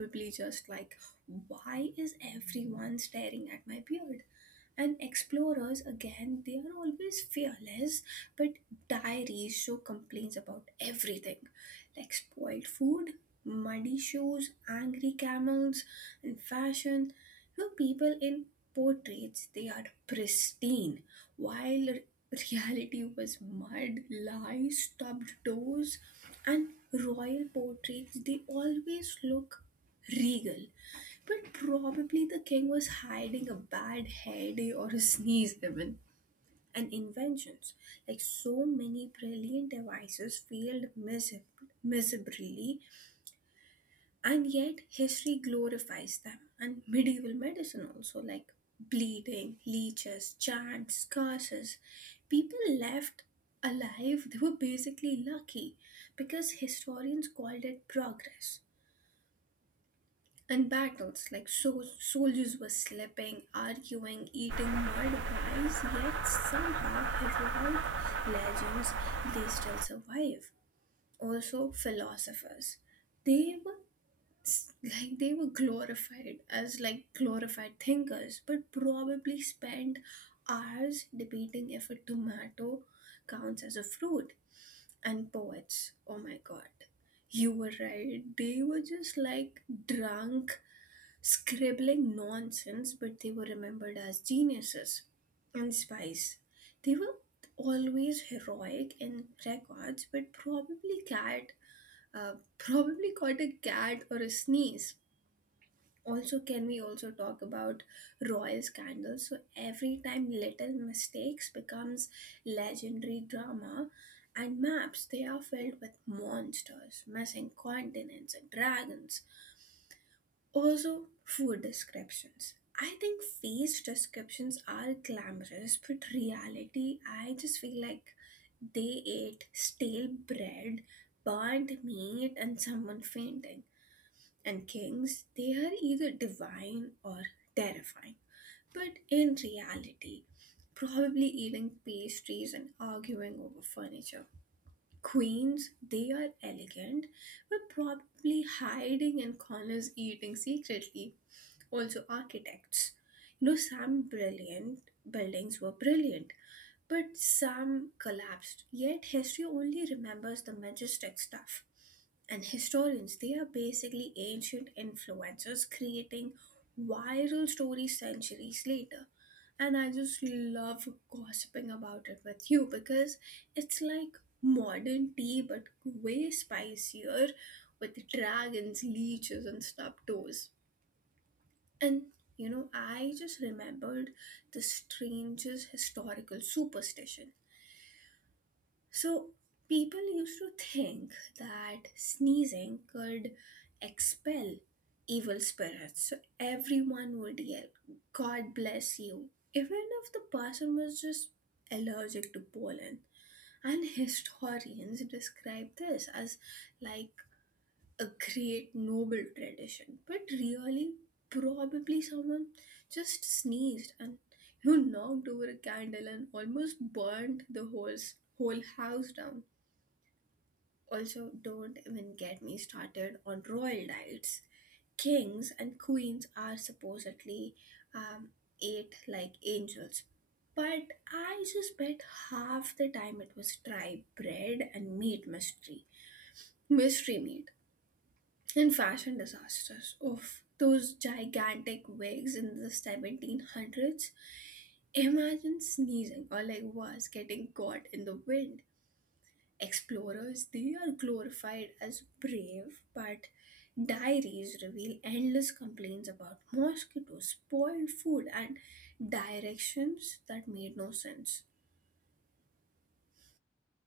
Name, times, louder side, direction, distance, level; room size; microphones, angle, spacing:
voice 1, 0.0-13.2 13.4-18.5 18.7-22.0 22.3-29.6 30.0-36.0 36.7-41.4 41.8-43.1 44.2-48.4 48.8-53.1 53.6-58.6 60.5-70.5 71.2-72.8 73.3-73.8 74.4-86.7 87.3-95.0 95.5-97.2 97.6-104.9 106.0-119.7 120.5-133.6 134.4-144.3 145.0-152.9 153.2-161.9 162.3-166.5 166.8-174.1 174.4-180.5 181.8-182.1 182.4-187.3 187.6-188.1 188.9-189.3 189.7-194.6 195.1-199.3 199.5-201.3 201.7-207.1 208.0-211.0 211.3-218.1 218.4-219.4 220.9-224.4 225.0-228.3 228.6-230.0 230.6-237.5 238.5-248.6 249.6-261.4, right 4 dB, 50° right, 0.6 m, -37 dB
sound 1, 64.5-69.9, right 4 dB, 90° right, 0.4 m, -35 dB
3.8 x 2.3 x 2.4 m
head